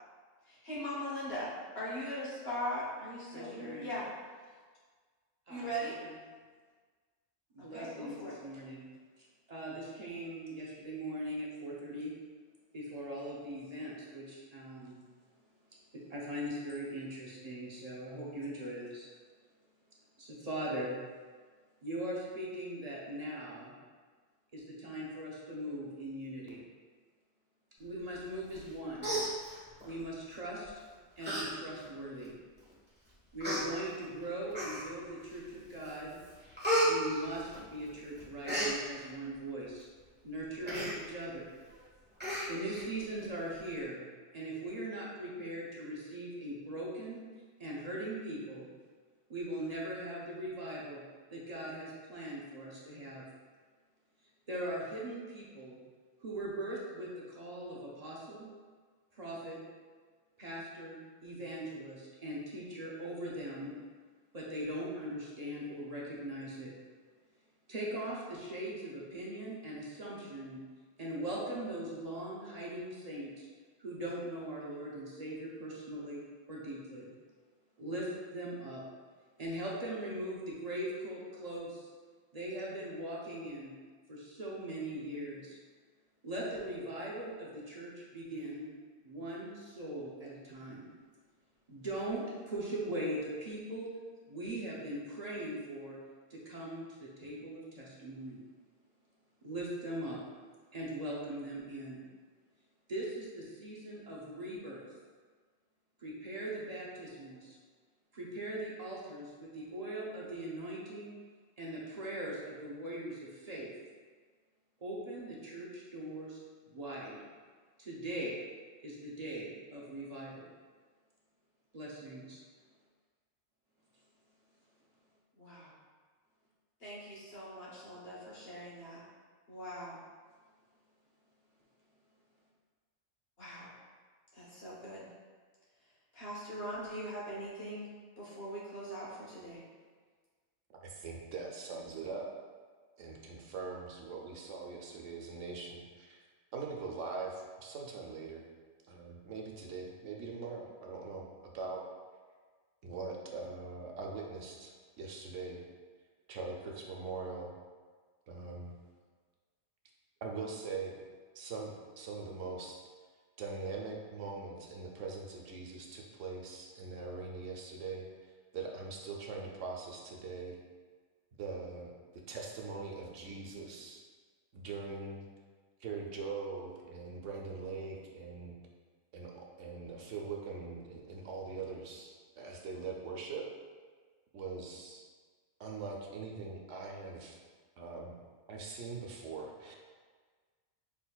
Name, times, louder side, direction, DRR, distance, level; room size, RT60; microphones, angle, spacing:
voice 1, 0.4-4.1 5.5-6.0 7.6-8.3 125.4-125.7 126.8-129.0 129.5-130.0 133.4-133.7 134.3-135.1 136.1-137.9 138.2-139.6, equal, 55° left, -7 dB, 1.2 m, -40 dB
voice 2, 3.3-3.9 5.5-6.2 7.5-8.8 9.5-12.1 12.7-15.0 15.9-19.1 20.2-21.0 21.8-23.7 24.5-26.6 27.8-29.1 29.8-30.7 31.2-32.4 33.3-36.2 36.9-39.9 40.2-41.5 42.5-44.1 44.3-47.2 47.6-48.7 49.3-51.0 51.3-53.2 54.5-55.8 56.2-58.5 59.1-59.6 60.4-63.7 64.3-66.7 67.7-70.6 71.0-73.5 73.8-76.2 76.5-77.1 77.8-78.8 79.4-81.9 82.3-83.7 84.1-85.5 86.2-88.7 89.0-90.8 91.7-93.9 94.3-96.0 96.3-98.4 99.4-100.2 100.7-102.0 102.9-104.9 106.0-107.6 108.1-111.1 111.6-113.7 114.8-116.4 116.7-117.1 117.8-118.4 118.8-120.5 121.7-122.4, right 1 dB, 35° right, -5 dB, 0.8 m, -40 dB
Human voice, 28.5-28.7 29.0-29.9 30.6-30.8 31.2-31.4 31.8-31.9 32.7-32.8 33.4-33.6 34.5-35.1 35.5-35.9 36.2-37.9 38.2-38.7 40.6-40.9 41.3-41.4 41.7-41.8 42.2-42.8 43.2-43.3, right 1 dB, 10° right, 1.0 m, -33 dB
voice 3, 140.7-142.3 143.0-146.2 146.5-148.4 148.9-151.8 152.8-155.6 156.3-157.5 158.3-158.7 160.2-161.0 161.3-162.9 163.4-168.0 168.5-170.6 171.4-171.9 172.3-174.0 174.5-175.2 175.8-178.6 179.1-183.5 184.3-185.1 185.6-187.4 187.8-188.2 188.5-189.8, right 4 dB, 85° right, 0 dB, 1.0 m, -42 dB
6.1 x 3.3 x 2.3 m, 1.5 s
omnidirectional pair, 1.2 m